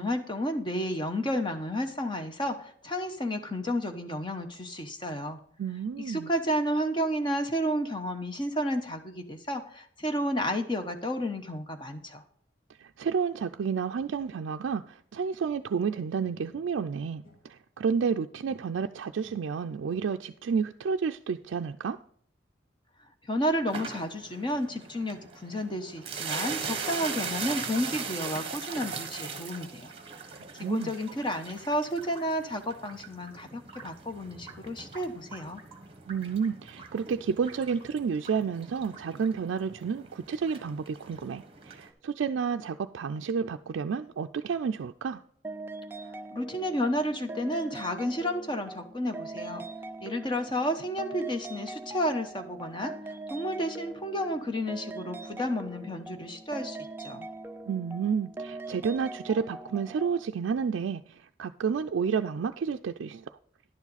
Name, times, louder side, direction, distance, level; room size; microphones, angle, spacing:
voice 1, 0.0-5.4 6.0-12.2 23.3-29.9 30.6-35.6 46.3-49.6 50.0-52.9 53.3-57.3, equal, 25° left, 0.9 m, -31 dB
voice 2, 5.6-6.3 12.8-22.0 30.3-30.9 36.1-45.2 57.7-63.3, right 6 dB, 80° right, 0.3 m, -31 dB
sound 1, 16.2-17.6 17.9-20.5, left 2 dB, 85° left, 2.6 m, -58 dB
sound 2, 23.7-41.9, right 5 dB, 30° right, 1.2 m, -40 dB
henri le duc, 45.4-60.2, right 2 dB, 10° right, 0.4 m, -42 dB
10.5 x 7.2 x 4.0 m
head